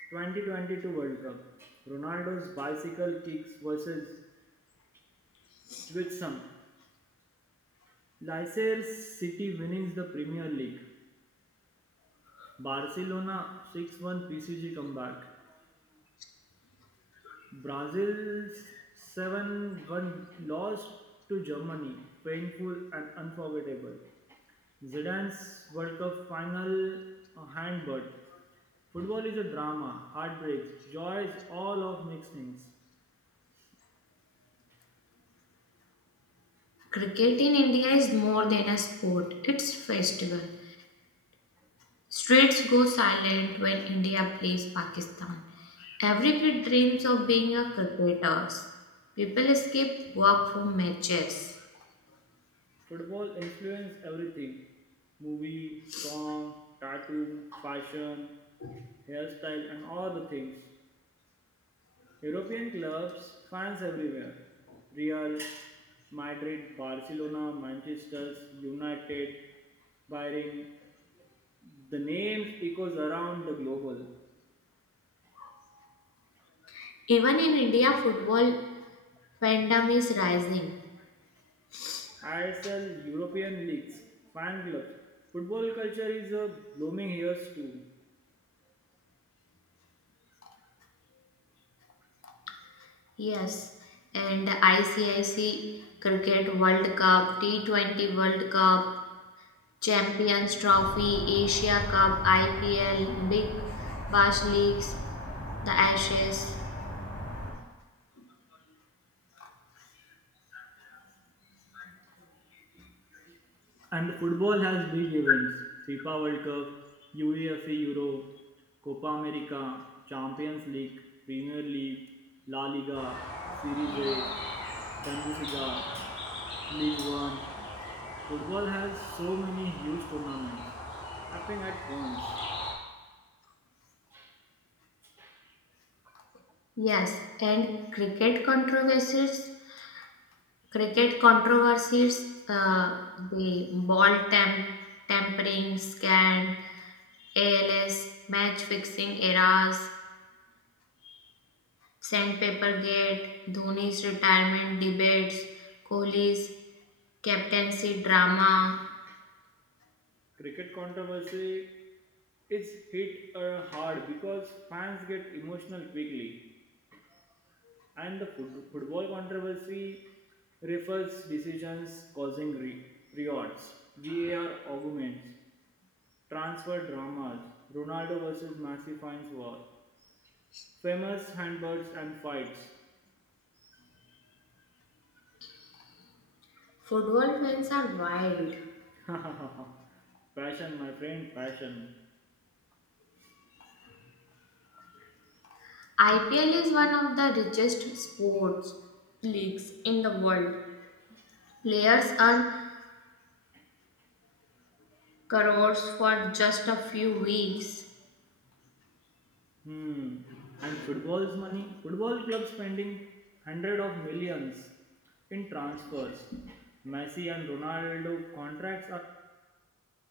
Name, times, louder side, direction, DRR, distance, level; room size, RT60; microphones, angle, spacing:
voice 1, 0.1-4.1 5.9-6.4 8.2-10.8 12.6-15.2 17.5-18.7 19.0-20.9 21.3-24.0 24.8-27.0 27.4-28.0 28.9-32.6 52.9-54.6 55.2-56.6 56.8-58.3 59.1-60.6 62.2-64.4 64.9-65.7 66.1-69.4 70.1-70.7 71.6-74.1 82.2-84.9 85.3-87.8 112.7-112.9 113.9-115.5 115.8-116.7 117.1-118.3 118.8-120.9 121.3-122.0 122.5-123.2 123.6-126.4 126.7-127.5 128.3-130.6 131.3-132.4 134.1-134.3 135.2-135.4 159.1-159.2 160.4-161.7 162.5-166.3 166.9-167.0 168.0-170.0 170.6-172.8 173.1-175.2 176.3-177.4 177.7-179.6 180.8-182.7 189.0-189.7 190.4-191.9 201.1-201.2 203.5-203.6 209.6-210.2 210.6-213.0 213.4-214.7 215.3-216.6 216.8-219.0, right 1 dB, 10° right, 3 dB, 0.6 m, -36 dB
voice 2, 36.9-40.5 42.1-45.4 45.8-48.6 49.2-51.5 55.9-56.2 58.6-58.8 75.4-75.5 76.7-78.6 79.4-80.8 81.7-82.1 93.2-93.7 94.1-95.6 96.0-98.9 99.8-104.9 105.6-106.5 110.5-110.7 111.8-111.9 136.8-140.0 140.7-142.2 142.5-144.6 145.1-146.9 147.3-149.8 152.0-153.2 153.5-155.4 155.9-156.5 157.2-158.8 180.5-180.6 186.9-188.6 195.6-198.7 199.2-199.5 199.8-200.5 201.6-202.5 205.3-207.7 210.6-210.9, left 3 dB, 70° left, 5 dB, 0.9 m, -26 dB
sound 1, 100.7-107.5, equal, 45° left, 3.2 m, -37 dB
sound 2, 122.9-132.7, left 1 dB, 25° left, 1.7 m, -39 dB
9.5 x 8.3 x 3.3 m, 1.2 s
head